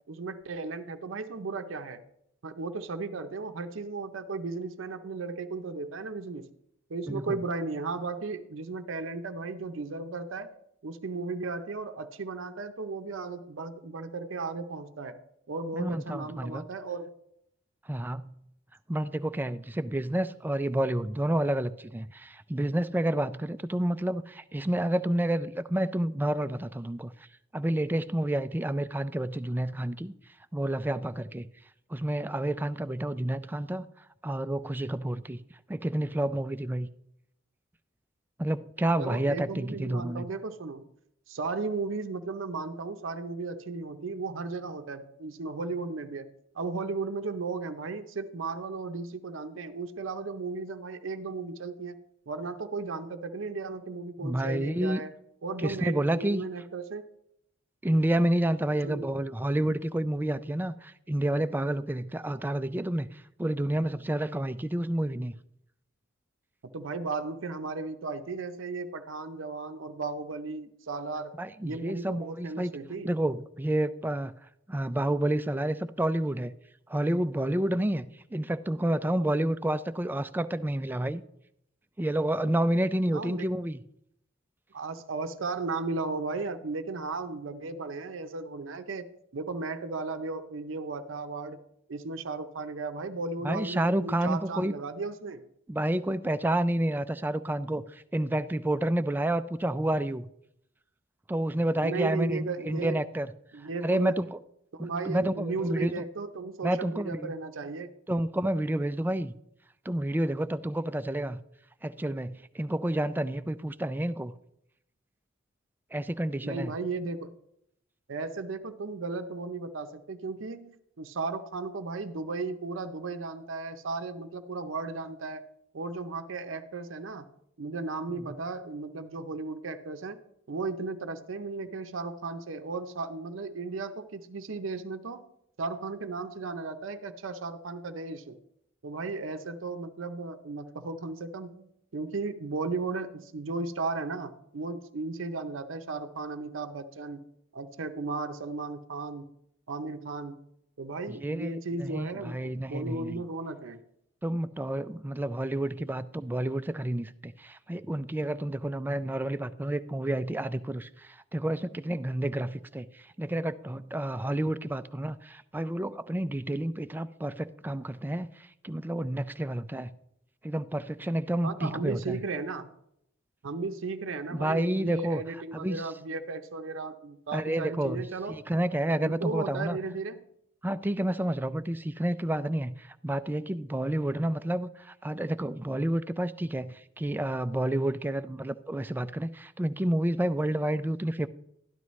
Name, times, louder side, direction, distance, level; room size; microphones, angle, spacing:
voice 1, 0.1-2.0 2.4-6.5 6.9-10.5 10.8-15.2 15.5-17.1 39.0-40.9 41.3-46.3 46.5-52.0 52.3-55.1 55.4-57.1 58.8-59.1 66.7-73.1 83.1-83.5 84.7-89.1 89.3-91.6 91.9-95.5 101.8-103.0 103.5-104.1 104.7-107.9 116.4-117.3 118.1-125.5 125.7-127.3 127.6-130.2 130.5-135.3 135.6-138.4 138.8-147.2 147.5-149.3 149.7-150.4 150.8-153.8 171.4-172.7 173.4-178.4 179.0-180.2, right 3 dB, 75° right, 0.6 m, -35 dB
voice 2, 7.1-7.4 15.7-16.6 17.9-18.4 18.9-27.1 27.5-30.1 30.5-31.5 31.9-33.8 34.2-35.4 35.7-36.9 38.4-40.2 54.2-55.0 55.6-56.4 57.8-65.3 71.4-72.7 73.0-74.3 74.7-76.5 76.9-81.2 82.0-83.8 93.4-94.7 95.7-100.3 101.3-103.3 103.8-104.4 104.8-106.0 106.6-107.3 108.1-109.3 109.9-111.4 111.8-114.3 115.9-116.7 128.2-128.4 151.1-153.2 154.2-169.9 170.4-172.2 174.3-175.2 175.5-175.8 177.3-179.8 180.6-191.3, right 1 dB, 10° right, 0.3 m, -29 dB
12.5 x 11.0 x 3.1 m
head